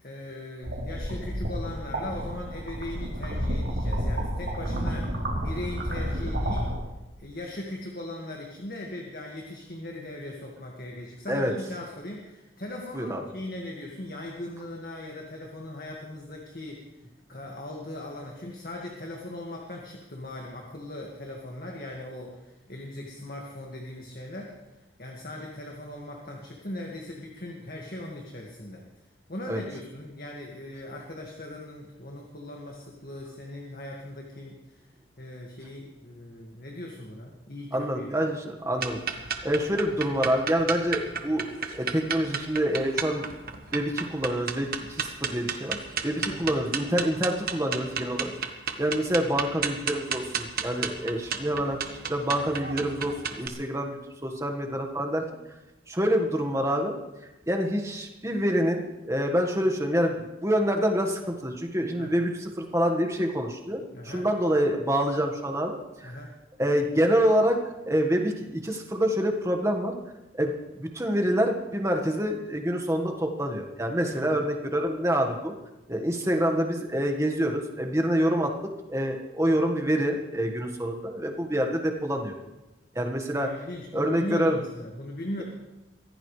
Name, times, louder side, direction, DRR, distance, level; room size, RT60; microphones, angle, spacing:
voice 1, 0.0-6.7 7.2-24.5 25.0-28.8 29.3-34.8 35.2-38.1 46.1-46.4 62.0-62.1 63.9-64.3 66.0-66.3 74.0-74.4 83.4-85.4, left 1 dB, 50° left, -1 dB, 2.0 m, -39 dB
sound 1, 0.6-6.8, equal, 70° right, 3.7 m, -30 dB
voice 2, 37.7-43.2 43.7-45.8 46.0-48.3 48.8-51.8 52.1-55.2 55.9-56.9 57.5-66.2 66.6-67.6 67.9-69.9 70.3-75.5 75.9-78.5 78.9-82.3 82.9-83.5 83.9-84.6, equal, 15° right, 3 dB, 1.6 m, -26 dB
sound 2, 38.8-53.5, right 6 dB, 50° right, 1.2 m, -33 dB
23.5 x 16.0 x 3.3 m, 1.0 s
head